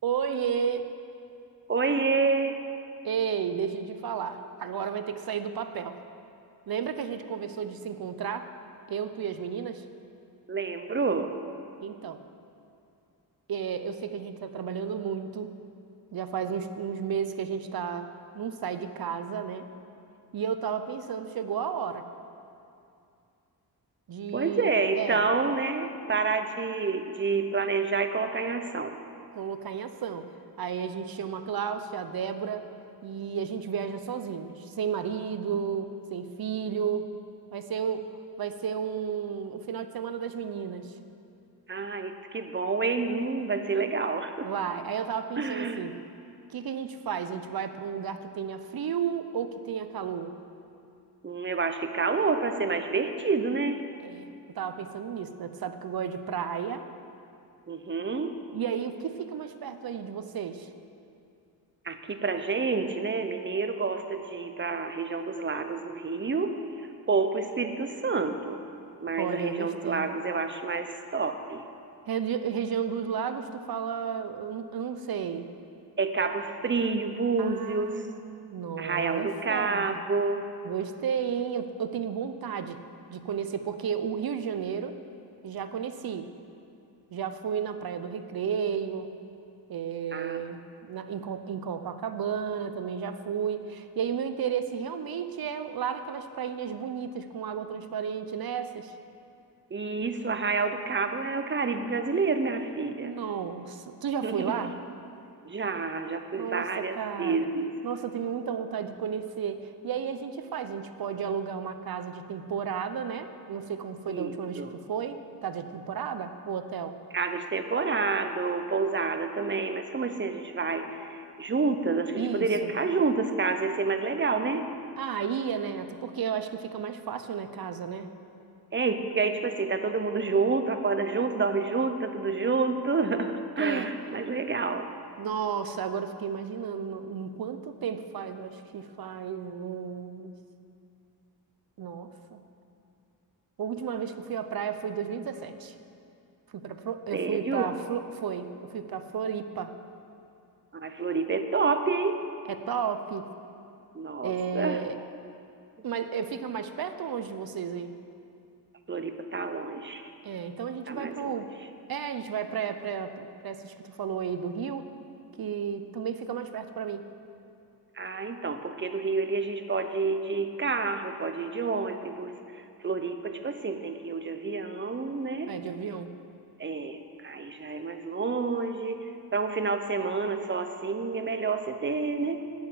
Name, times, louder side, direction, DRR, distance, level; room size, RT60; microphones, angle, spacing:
voice 1, 0.0-0.9 3.0-6.0 6.7-8.5 8.9-9.8 11.8-12.2 13.5-15.5 16.1-18.1 18.3-19.7 20.3-22.1 24.1-25.2 29.3-30.3 30.6-32.7 33.0-37.1 37.5-38.1 38.4-40.9 44.4-45.9 46.5-50.3 54.0-56.9 58.5-60.7 69.2-70.1 72.1-75.5 77.4-80.0 80.6-82.8 83.1-84.9 85.4-86.3 87.1-89.1 89.7-98.9 103.0-104.7 106.4-107.4 107.8-117.0 122.2-122.7 125.0-128.2 133.6-133.9 135.2-140.4 141.8-142.4 143.6-145.7 146.5-149.7 152.5-153.3 154.2-155.0 155.8-157.9 160.2-161.5 161.9-164.9 165.4-167.1 175.5-176.1, right 7 dB, 65° right, 10 dB, 0.7 m, -33 dB
voice 2, 1.7-2.6 10.5-11.3 24.3-29.0 41.7-44.5 45.4-45.8 51.2-53.8 57.7-58.3 61.8-66.6 67.1-68.6 69.0-71.7 76.0-78.0 78.8-80.5 90.1-90.4 99.7-103.2 104.2-104.7 105.4-107.7 114.1-114.7 117.1-124.7 128.7-134.9 147.1-147.8 150.7-152.2 153.9-154.8 158.9-160.0 160.9-161.4 168.0-175.6 176.6-182.4, right 4 dB, 30° right, 8 dB, 0.7 m, -29 dB
8.9 x 8.6 x 7.3 m, 2.5 s
wide cardioid pair, 115°, 39 cm